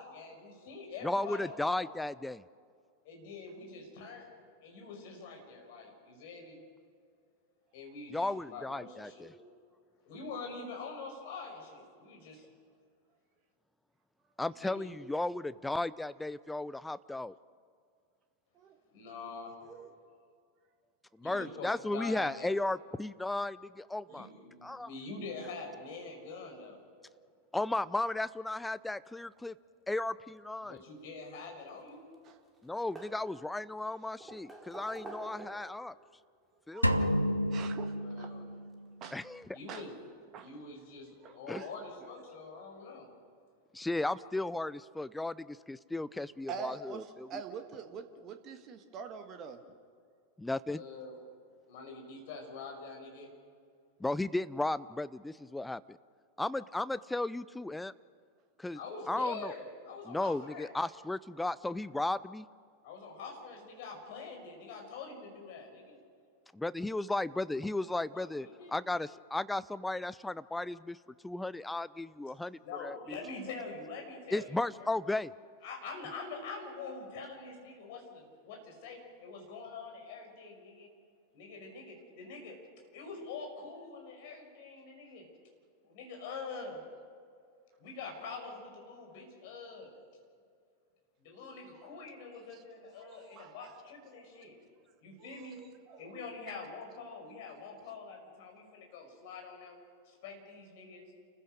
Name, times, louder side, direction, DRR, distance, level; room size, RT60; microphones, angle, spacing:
voice 1, 0.0-1.9 3.0-4.3 4.6-6.6 7.7-9.3 10.0-12.5 14.6-14.9 18.9-19.5 21.2-22.5 24.1-26.8 30.6-32.1 37.9-38.4 39.5-39.9 40.4-43.1 50.7-51.2 51.7-53.3 58.7-60.7 62.8-66.0 68.1-68.8 72.6-74.9 75.6-80.9 81.3-82.6 82.9-85.3 85.9-86.8 87.8-89.9 91.2-94.6 95.0-95.6 96.0-99.8 100.1-101.1, left 4 dB, 50° left, 1 dB, 5.5 m, -45 dB
voice 2, 1.0-2.4 8.1-9.3 14.4-17.3 21.2-24.3 24.6-24.9 27.5-29.5 29.9-30.8 32.6-35.9 36.7-37.0 39.1-39.6 41.5-41.6 43.7-47.4 50.4-50.8 54.0-56.0 56.4-57.9 58.6-58.8 59.1-59.5 60.1-62.5 66.5-71.0 71.2-73.2 74.3-75.3, left 2 dB, 5° left, 17 dB, 0.5 m, -35 dB
sound 1, 31.7-32.3 32.6-33.7 34.2-35.9 37.1-37.2 38.7-38.8 39.1-39.2, right 2 dB, 10° right, 3.0 m, -48 dB
voice 3, 36.7-37.1 37.5-38.3 39.0-39.2 39.7-39.8 40.3-40.5 41.2-41.7 46.5-49.6 93.0-93.8 94.4-94.5 95.2-96.1, right 6 dB, 35° right, 7 dB, 1.7 m, -45 dB
sound 2, 36.8-38.9, equal, 90° right, 0.9 m, -30 dB
29.5 x 15.0 x 6.7 m, 2.3 s
figure-of-eight pair, 90°, 0 cm